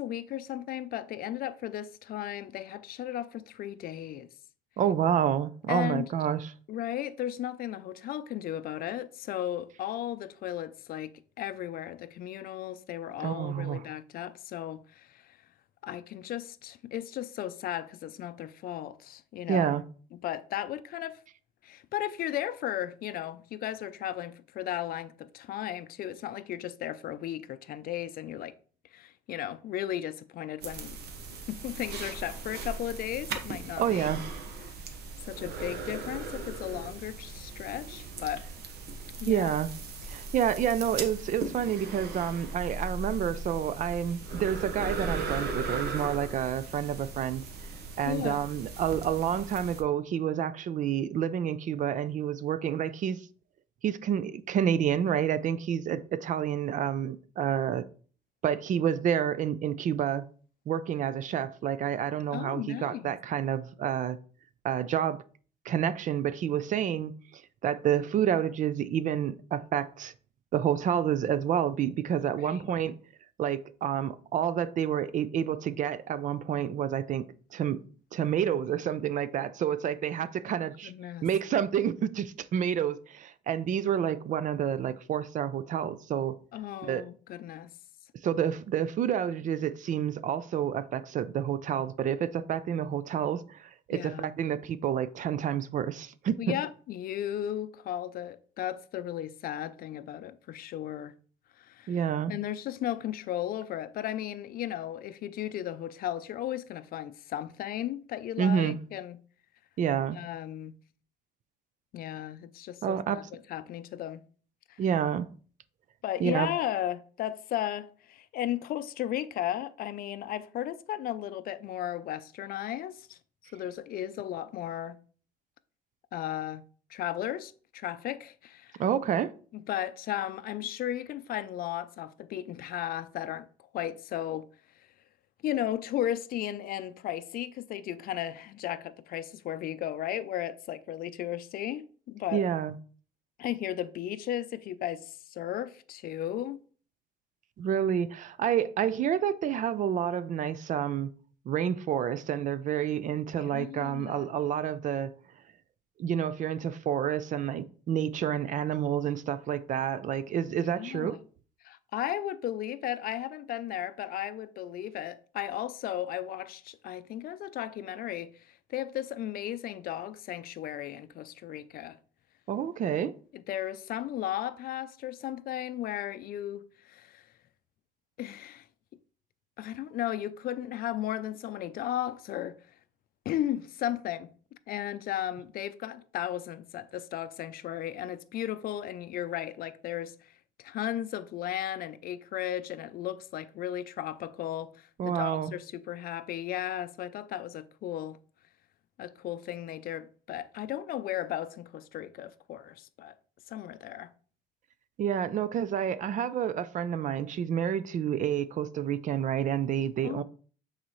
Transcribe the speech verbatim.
a week or something, but they ended up for this time, they had to shut it off for three days. Oh, wow. Oh my And gosh. right, there's nothing the hotel can do about it. So all the toilets, like everywhere, the communals, they were all really Oh, backed up. So I can just, it's just so sad because it's not their fault, you know. yeah. But that would kind of, but if you're there for, you know, you guys are traveling for, for that length of time too, it's not like you're just there for a week or ten days and you're like, you know, really disappointed when things are shut for a couple of days. It might Oh, not yeah. be such a big difference if it's a longer stretch, but yeah. Yeah. Yeah, yeah, no, it was it was funny because um I I remember so I'm there's a guy that I'm friends with, or he's more like a friend of a friend. And Yeah. um a, a long time ago he was actually living in Cuba and he was working like he's he's can, Canadian, right? I think he's a, Italian um uh but he was there in in Cuba working as a chef. Like I I don't know how Oh, he got that nice. kind of uh uh job connection, but he was saying that the food outages even affect the hotels as, as well be, because at one Right. point like um all that they were a- able to get at one point was I think tom- tomatoes or something like that, so it's like they had to kind of make Goodness. something with just tomatoes, and these were like one of the like four star hotels, so the Oh, goodness. so the the food outages, it seems, also affects the, the hotels, but if it's affecting the hotels, it's Yeah. affecting the people like ten times worse. Well, yep, you called it. That's the really sad thing about it for sure. Yeah. And there's just no control over it. But I mean, you know, if you do do the hotels, you're always going to find something that you like. Hmm. And Yeah. um, yeah, it's just so Oh, sad abs- what's happening to them. yeah. But Yeah. yeah, that's uh in Costa Rica, I mean, I've heard it's gotten a little bit more westernized. So there's is a lot more uh travelers, traffic. Okay. But um, I'm sure you can find lots off the beaten path that aren't quite so, you know, touristy and, and pricey because they do kind of jack up the prices wherever you go, right? Where it's like really touristy. But Yeah. I hear the beaches, if you guys surf too. Really. I I hear that they have a lot of nice um rainforest, and they're very into like um a, Yeah. a lot of the, you know, if you're into forests and like nature and animals and stuff like that. Like is is that Yeah. true? I would believe it. I haven't been there, but I would believe it. I also I watched, I think it was a documentary. They have this amazing dog sanctuary in Costa Rica. Okay. There is some law passed or something where you, I don't know, you couldn't have more than so many dogs or something. And um, they've got thousands at this dog sanctuary, and it's beautiful. And you're right, like there's tons of land and acreage, and it looks like really tropical. The dogs are Wow. super happy. Yeah, so I thought that was a cool, a cool thing they did. But I don't know whereabouts in Costa Rica, of course, but somewhere there. Yeah, no, because I I have a, a friend of mine. She's married to a Costa Rican, right? And they they own Oh.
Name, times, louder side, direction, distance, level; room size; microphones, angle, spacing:
voice 1, 0.0-4.3 5.7-6.1 6.7-15.4 15.8-19.7 20.1-21.2 21.6-28.5 28.9-31.0 31.5-34.1 35.2-38.4 39.2-39.6 48.0-48.4 62.3-63.1 72.4-72.7 80.8-81.3 86.5-87.7 93.9-94.3 96.4-101.1 101.6-102.0 102.3-109.2 110.1-110.8 111.9-114.2 114.7-114.8 116.0-123.2 123.5-125.0 126.1-126.6 126.9-128.8 129.5-133.5 133.7-134.5 135.4-142.4 143.4-146.6 153.4-154.3 160.6-161.2 161.6-172.0 173.3-177.3 178.2-178.7 179.6-182.6 183.3-184.3 184.7-190.3 190.6-198.2 199.0-203.1 203.5-204.1 210.0-210.2, left 12 dB, 60° left, 0.5 m, -35 dB
voice 2, 4.8-6.5 13.2-13.8 19.5-19.8 33.8-34.2 39.3-39.7 40.1-47.4 48.0-53.2 53.8-57.8 58.4-60.2 60.7-64.2 64.6-65.2 65.7-70.1 70.5-72.9 73.4-77.3 77.5-77.8 78.1-80.9 81.2-86.4 86.8-87.0 88.2-96.6 101.9-102.3 108.4-108.8 109.8-110.2 112.8-113.2 114.8-115.3 116.2-116.5 128.8-129.3 142.3-142.8 147.6-151.1 151.5-155.1 156.0-161.2 172.5-173.2 195.0-195.5 205.0-210.2, right 9 dB, 50° right, 0.5 m, -29 dB
sound 1, 30.6-49.8, right 3 dB, 75° right, 1.1 m, -38 dB
8.8 x 4.1 x 3.1 m
cardioid pair, 110°, 17 cm